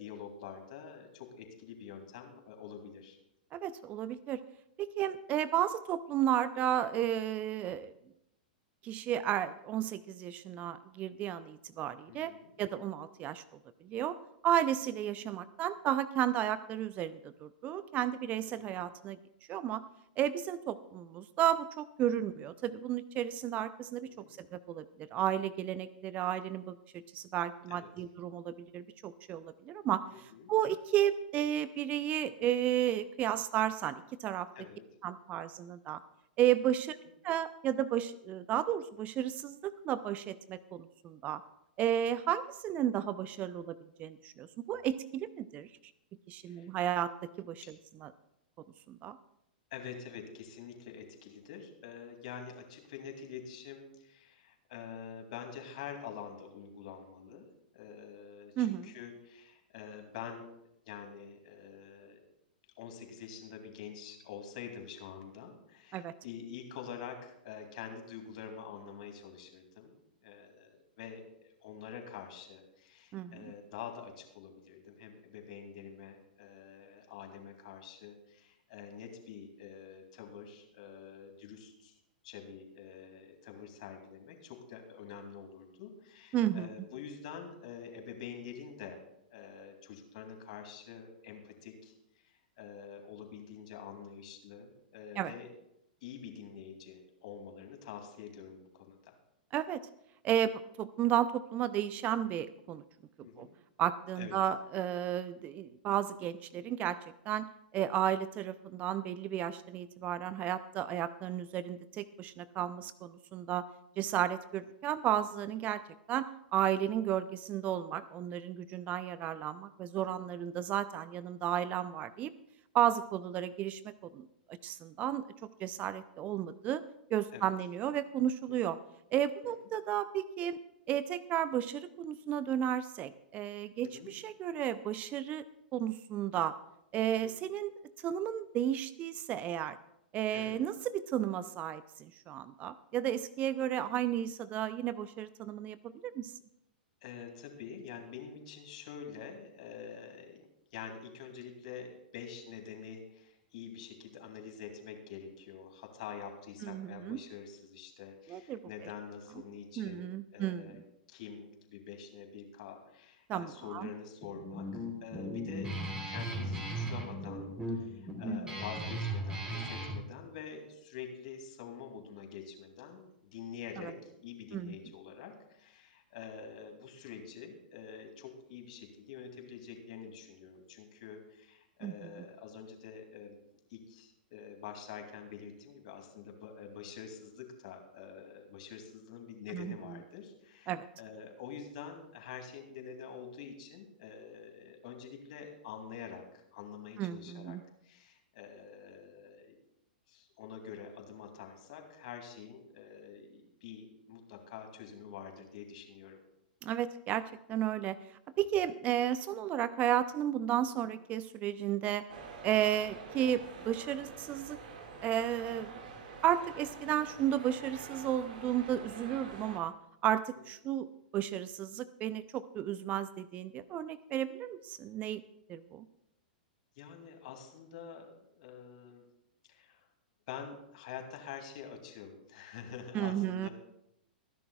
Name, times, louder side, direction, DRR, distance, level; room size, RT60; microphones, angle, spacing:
voice 1, 0.0-3.2 7.6-7.8 12.1-12.5 18.4-18.7 24.0-24.3 27.7-27.9 30.1-30.5 34.5-34.8 46.4-46.7 47.6-47.8 49.7-57.5 57.7-60.5 60.9-62.3 62.8-69.9 70.2-82.0 82.2-89.0 89.3-95.5 96.0-99.2 103.2-103.5 104.2-104.4 119.9-120.2 127.3-127.5 128.5-128.6 129.4-129.5 133.8-134.1 137.2-137.3 140.3-140.7 147.0-160.8 161.1-183.4 183.7-197.6 197.8-199.5 200.1-206.2 210.8-210.9 226.8-229.0 229.5-229.9 230.3-233.5, left 7 dB, 55° left, 4 dB, 2.7 m, -47 dB
voice 2, 3.5-4.4 4.8-7.9 8.8-12.3 12.6-13.4 13.8-14.2 14.4-19.2 19.5-19.8 20.2-34.5 35.0-36.0 36.4-37.0 37.2-41.4 41.8-45.7 46.3-47.1 47.4-47.7 48.0-48.1 48.9-49.2 58.6-58.9 65.9-66.1 73.1-73.5 86.3-86.7 95.2-95.3 99.5-99.8 100.2-102.8 103.4-103.5 103.8-107.0 107.3-113.6 114.0-115.8 116.1-122.3 122.7-126.8 127.1-128.8 129.1-130.6 130.9-135.4 135.7-136.5 136.9-137.7 138.0-139.8 140.1-146.3 156.6-157.2 158.3-158.6 159.8-160.8 163.3-163.9 168.3-168.5 174.5-174.7 181.8-181.9 189.5-189.8 190.7-190.9 197.0-197.6 206.6-208.0 208.4-212.0 212.4-214.6 215.0-215.8 216.2-219.7 220.0-220.9 221.1-225.2 225.5-225.9 232.9-233.5, right 11 dB, 30° right, 16 dB, 0.5 m, -33 dB
Guitar, 164.2-170.0, right 1 dB, 15° right, 3.4 m, -37 dB
sound 1, 212.1-219.6, right 5 dB, 60° right, 2.0 m, -47 dB
25.5 x 10.5 x 2.4 m, 0.80 s
figure-of-eight pair, 105°, 5 cm